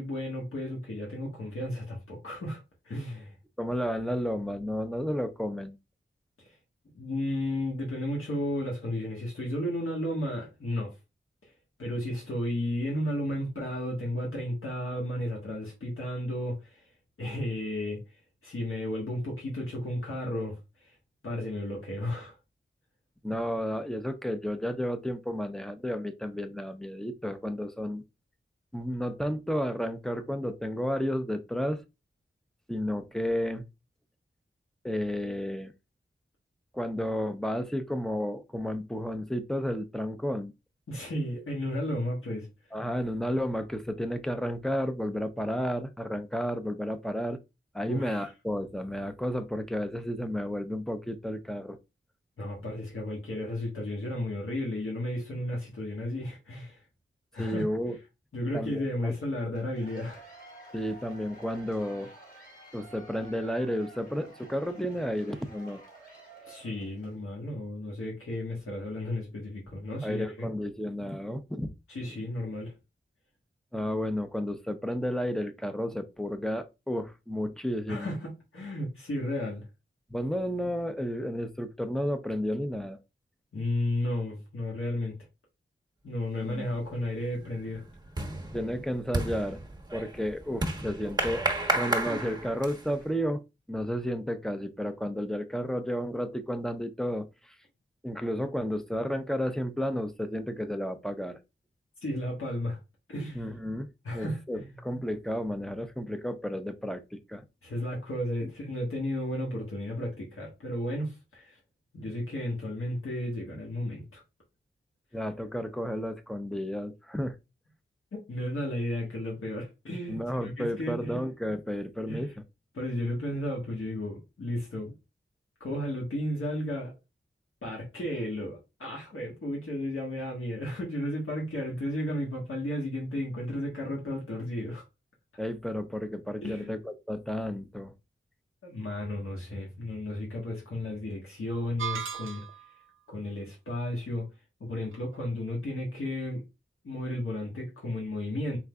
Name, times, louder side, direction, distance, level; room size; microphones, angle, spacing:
voice 1, 0.0-2.6 2.8-3.3 6.4-6.6 6.9-10.9 11.4-11.5 11.8-16.9 17.2-18.0 18.4-20.9 21.2-22.4 40.9-42.5 47.9-48.2 52.4-56.8 57.3-57.6 58.3-60.2 66.4-70.5 71.9-72.7 77.9-79.6 83.5-85.2 86.0-87.9 102.0-102.8 103.1-103.5 104.0-104.7 107.6-111.6 111.9-114.2 118.1-121.2 122.1-122.3 122.7-124.9 125.6-126.9 127.6-134.8 136.4-136.7 138.6-142.4 143.1-144.3 144.6-146.4 146.8-148.6, left 1 dB, 85° left, 1.4 m, -33 dB
voice 2, 3.6-5.8 23.2-28.0 28.7-31.8 32.7-33.6 34.8-35.7 36.7-40.5 42.7-47.4 47.7-51.8 57.4-58.0 58.5-59.1 60.7-62.1 62.7-65.8 70.0-71.7 72.1-72.2 73.7-78.1 80.1-83.0 86.4-86.7 88.5-89.6 89.9-91.5 91.7-93.4 93.7-97.6 98.0-101.4 103.3-103.9 104.1-107.4 108.4-108.5 115.1-117.4 120.1-122.4 135.4-137.9, equal, ahead, 0.6 m, -32 dB
Cheering / Applause / Crowd, 59.5-67.2, right 2 dB, 45° left, 2.1 m, -51 dB
sound 1, 86.5-86.9 87.2-93.0, right 2 dB, 20° right, 1.1 m, -32 dB
sound 2, 141.8-142.8, right 8 dB, 75° right, 0.6 m, -35 dB
4.6 x 3.8 x 2.3 m
wide cardioid pair, 70°, 21 cm